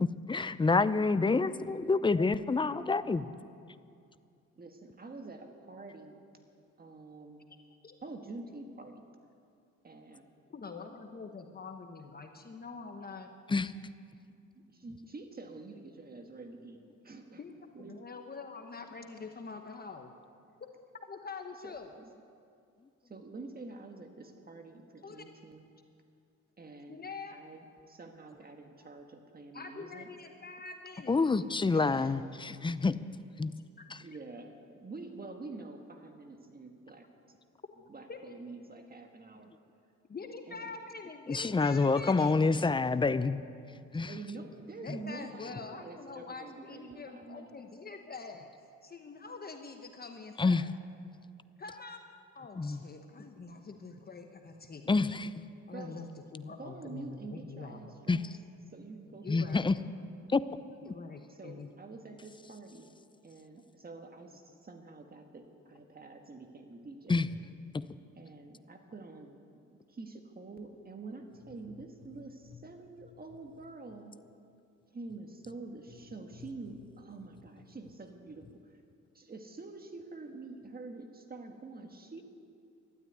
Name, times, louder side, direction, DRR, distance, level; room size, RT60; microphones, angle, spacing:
voice 1, 0.0-3.2 13.5-13.7 31.1-33.0 33.4-33.5 33.9-34.0 41.3-43.5 43.9-44.1 50.4-50.6 52.6-52.8 54.9-55.3 58.1-58.2 59.3-59.8 60.3-60.4 60.9-61.0 67.1-67.3 67.7-67.8, left 4 dB, 15° left, 14 dB, 0.5 m, -27 dB
voice 2, 4.5-6.2 6.8-7.5 8.0-9.1 9.8-10.3 14.5-17.4 17.7-18.0 21.6-22.1 23.0-25.6 26.6-27.0 27.3-30.1 31.7-32.2 33.9-34.5 34.8-37.1 37.9-39.5 40.5-40.7 42.5-42.7 44.1-47.5 55.7-56.0 56.6-58.3 58.7-59.7 61.3-62.9 63.2-67.3 68.1-69.4 69.7-74.1 74.9-78.8 79.1-82.2, right 3 dB, 30° right, 4 dB, 1.6 m, -47 dB
voice 3, 10.5-13.3 17.4-20.1 21.1-21.9 25.0-25.4 26.9-27.3 29.5-31.1 33.8-33.9 37.8-38.4 40.1-42.3 44.8-48.5 48.8-50.8 51.6-52.0 52.3-54.8 55.7-56.1 56.3-57.8 59.2-59.6 60.9-61.7, left 4 dB, 30° left, 5 dB, 1.1 m, -45 dB
12.5 x 12.0 x 9.4 m, 2.4 s
cardioid pair, 90°, 30 cm